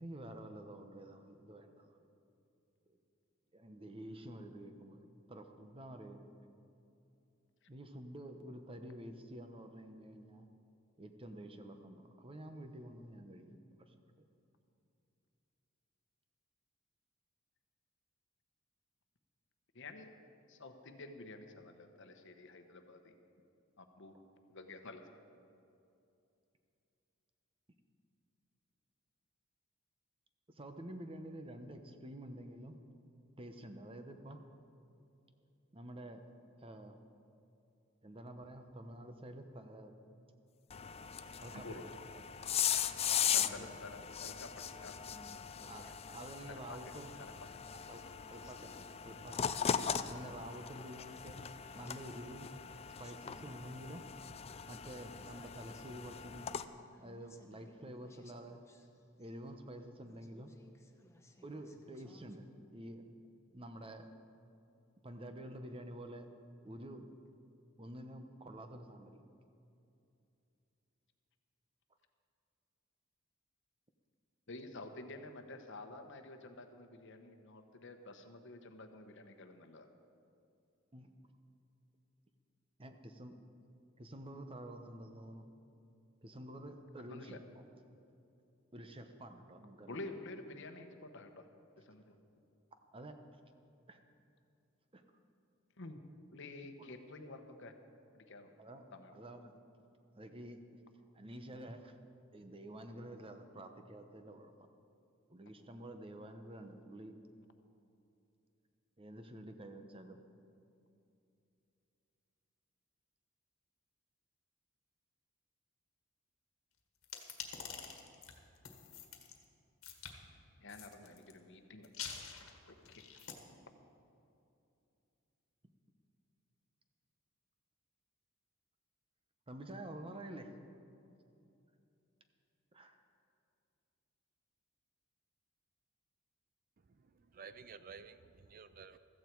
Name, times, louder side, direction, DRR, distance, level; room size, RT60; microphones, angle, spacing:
voice 1, 0.0-2.0 3.5-6.3 7.7-10.5 11.0-13.9 30.5-32.8 33.4-34.4 35.7-36.2 36.6-37.0 38.0-39.9 41.4-41.7 43.4-43.7 45.7-47.3 47.9-48.0 48.3-48.7 49.0-49.6 50.1-51.4 51.7-52.5 53.0-54.0 54.7-56.6 57.0-58.6 59.2-60.5 61.4-63.0 63.5-64.1 65.0-66.3 66.6-67.1 67.8-69.2 80.9-81.1 82.8-83.3 84.0-85.4 86.2-87.4 88.7-90.0 92.9-93.1 93.9-94.0 94.9-95.0 96.8-96.9 98.6-99.5 100.1-100.6 101.1-101.9 102.3-104.5 105.3-107.1 109.0-110.2 129.5-130.5 132.7-133.0, right 1 dB, 25° right, 7 dB, 0.9 m, -49 dB
voice 2, 19.7-20.1 20.5-23.2 23.8-24.1 24.5-25.0 41.5-41.8 43.3-45.0 46.5-46.8 47.2-47.3 74.5-79.9 87.1-87.4 89.9-91.5 91.8-92.2 95.8-96.0 96.3-97.7 98.1-98.5 98.9-99.2 120.6-121.9 122.7-123.2, left 2 dB, 60° left, 7 dB, 1.1 m, -50 dB
sound 1, 40.7-56.6, left 8 dB, 30° left, 0.4 m, -39 dB
sound 2, 44.5-46.3 46.7-50.2 50.6-52.7 53.0-53.6 54.0-54.1 54.5-59.5 60.0-62.4, left 1 dB, 15° left, 0.9 m, -63 dB
sound 3, 117.0-119.4 119.8-120.1 120.7-121.3 121.8-123.3, left 7 dB, 85° left, 1.6 m, -47 dB
voice 3, 136.8-139.0, right 6 dB, 45° right, 13 dB, 0.5 m, -53 dB
15.5 x 14.0 x 4.6 m, 2.7 s
head